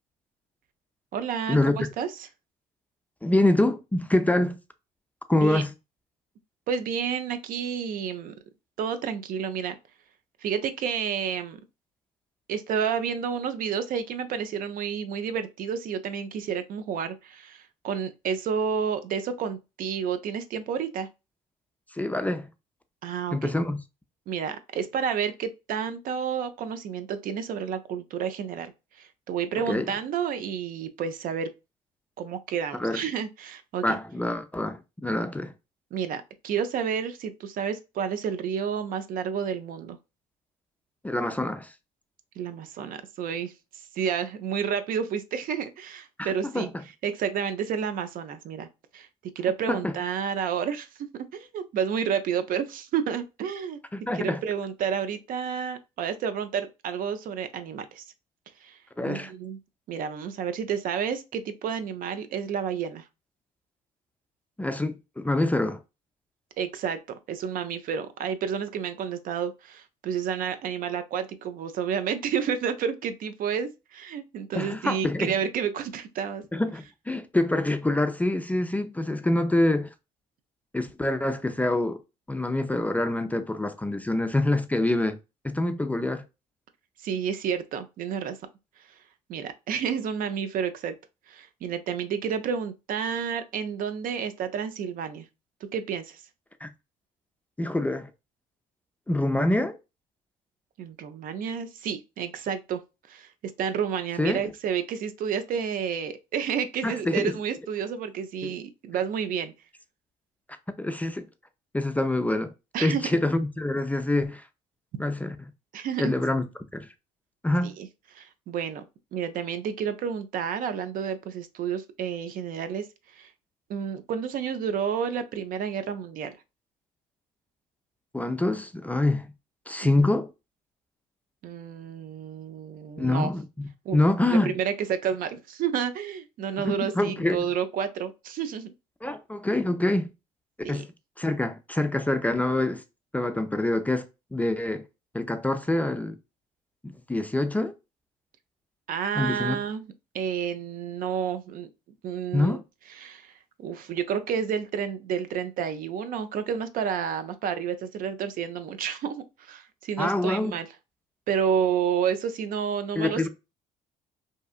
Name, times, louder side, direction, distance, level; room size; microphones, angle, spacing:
voice 1, 1.1-2.1 5.4-5.6 6.7-8.3 8.8-9.8 10.4-11.6 12.5-21.1 23.0-23.5 24.3-28.7 29.0-31.5 32.2-34.0 35.9-40.0 42.4-43.5 44.0-46.7 47.0-48.7 48.9-49.1 49.4-53.8 54.1-58.1 58.6-59.6 59.9-63.0 66.6-67.0 67.3-76.4 87.0-88.4 89.3-91.0 91.3-95.3 95.7-96.2 100.8-102.8 103.1-109.5 112.7-113.0 115.7-116.1 117.6-117.9 118.1-118.9 119.1-122.9 123.1-123.3 123.7-126.4 129.8-129.9 131.4-133.3 133.9-134.0 134.3-138.7 140.6-140.8 148.9-151.7 152.0-152.6 153.0-160.7 161.3-163.3, right 7 dB, 60° right, 0.4 m, -30 dB
voice 2, 3.2-4.6 5.3-5.7 21.9-22.5 23.3-23.8 29.7-29.9 32.7-33.0 33.8-35.5 41.0-41.7 46.2-46.7 49.7-49.9 53.9-54.4 59.0-59.3 64.6-65.8 74.5-75.3 76.5-79.9 80.7-82.0 82.3-85.2 85.4-86.2 96.6-96.7 97.6-98.1 99.1-99.8 104.2-104.4 106.8-107.4 108.4-108.5 110.8-111.3 111.7-112.5 112.8-114.4 115.0-115.4 116.0-116.4 116.7-116.9 117.4-117.8 128.1-129.3 129.7-130.3 133.0-134.5 136.6-137.4 139.0-140.1 140.7-140.9 141.2-142.8 143.1-144.8 145.1-146.2 146.8-147.7 149.2-149.6 152.3-152.6 160.0-160.6 163.0-163.3, left 1 dB, 10° left, 0.3 m, -26 dB
2.7 x 2.4 x 2.3 m
supercardioid pair, 70°, 17 cm